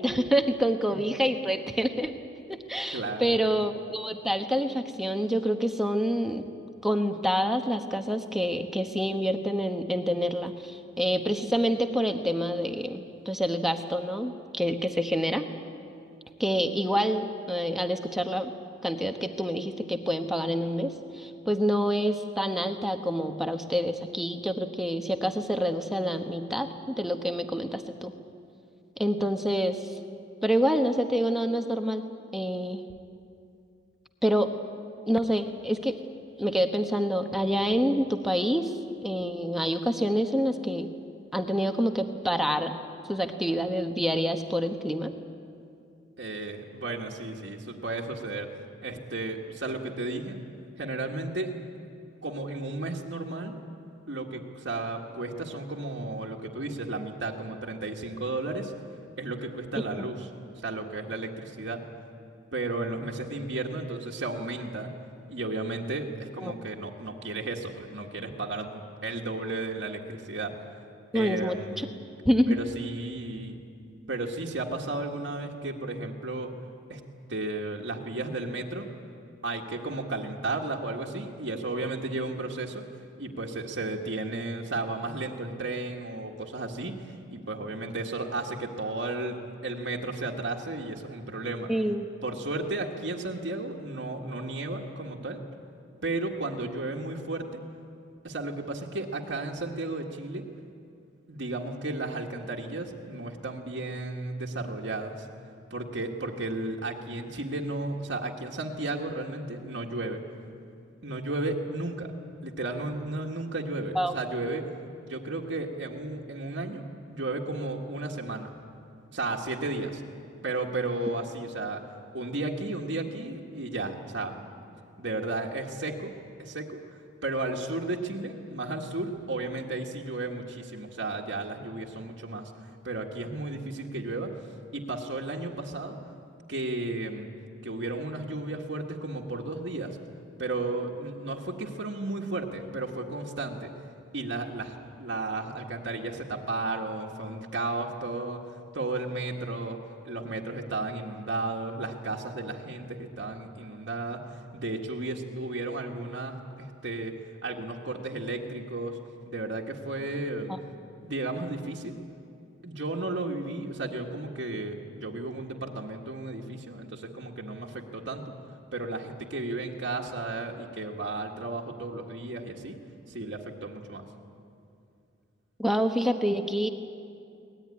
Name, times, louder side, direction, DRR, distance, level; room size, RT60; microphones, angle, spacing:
voice 1, 0.0-2.1 2.5-6.4 6.8-15.5 16.4-18.5 18.8-28.1 29.0-29.9 30.4-32.0 32.3-32.8 34.2-34.5 35.1-36.0 36.4-38.7 39.0-40.9 41.3-42.7 43.1-45.1 60.0-60.1 66.4-66.5 71.1-71.9 72.2-72.5 91.7-92.1 113.9-114.1 160.5-160.6 175.6-176.7, equal, ahead, 5 dB, 1.0 m, -27 dB
voice 2, 2.9-3.5 46.2-48.5 48.8-50.4 50.8-51.5 52.2-53.6 54.1-58.7 59.2-60.3 60.6-61.8 62.5-64.9 65.3-70.5 71.1-71.9 72.5-73.6 74.1-76.5 76.9-77.0 77.3-78.9 79.4-82.9 83.2-87.0 87.3-91.7 92.2-95.4 96.0-97.6 98.2-100.5 101.3-105.3 105.7-110.2 111.0-112.1 112.4-114.7 115.0-118.5 119.1-120.0 120.4-121.8 122.1-124.5 125.0-126.8 127.2-134.3 134.7-136.0 136.5-137.3 137.6-140.0 140.4-143.7 144.1-148.4 148.7-159.0 159.3-160.5 161.0-162.0 162.6-168.4 168.7-172.8 173.1-174.0, right 2 dB, 70° right, -1 dB, 1.8 m, -34 dB
23.5 x 19.0 x 9.8 m, 2.5 s
head